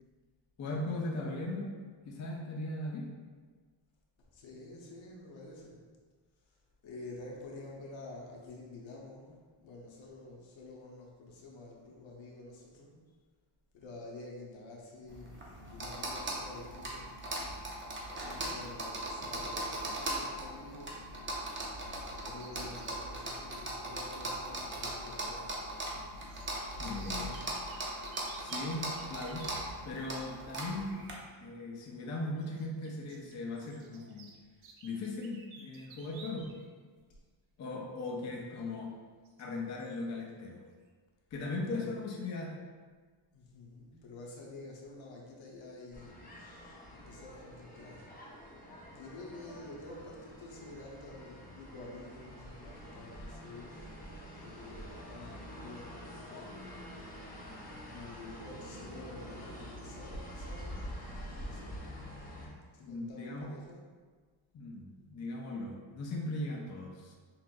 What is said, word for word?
Jugar juegos de tablero, quizás estaría bien. Sí, sí, me parece. Eh, también podríamos ver a, a quién invitamos. Bueno, nosotros solo nos conocemos al grupo de amigos de nosotros, pero habría que indagar si invitamos a Eh, sí, claro, pero también eh, si invitamos mucha gente sería- se va a hacer como difícil eh, jugar juegos. O, o quieres como arrendar el local entero. Que también puede ser una posibilidad. pero va a ser, tiene que hacer una vaquita ya y empezar a contemplar. Yo creo que de todas partes estoy celebrando el grupo de amigos. Sí, y cuánto se puede empezar a si Mm, contamos en digamos, pareja. mm, digámoslo, no siempre llegan todos.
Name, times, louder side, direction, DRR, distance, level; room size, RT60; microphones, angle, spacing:
voice 1, 0.6-1.7 2.1-3.1 26.8-27.4 28.4-29.5 29.9-31.0 31.4-34.3 34.8-36.5 37.6-38.9 39.4-40.6 41.3-42.6 62.8-63.5 64.5-67.1, left 2 dB, 40° left, -1 dB, 0.4 m, -38 dB
voice 2, 4.2-5.8 6.8-13.0 13.7-17.1 18.2-21.2 22.2-25.5 26.7-27.6 38.0-38.3 41.7-42.0 43.3-46.2 46.9-48.2 48.9-53.8 54.4-56.6 57.8-60.8 61.3-61.8 62.7-63.8, left 2 dB, 65° left, -2 dB, 0.9 m, -49 dB
sound 1, 15.1-31.1, right 1 dB, 25° right, 0.6 m, -39 dB
sound 2, 22.4-23.0 24.9-26.0 26.2-29.7 31.1-31.2 32.4-36.7 37.0-37.1 38.6-38.7 39.3-39.5 39.8-40.0, right 4 dB, 70° right, 0.6 m, -55 dB
sound 3, 45.9-62.5, equal, 20° left, 0.8 m, -46 dB
5.7 x 2.5 x 2.5 m, 1.5 s
wide cardioid pair, 145°, 49 cm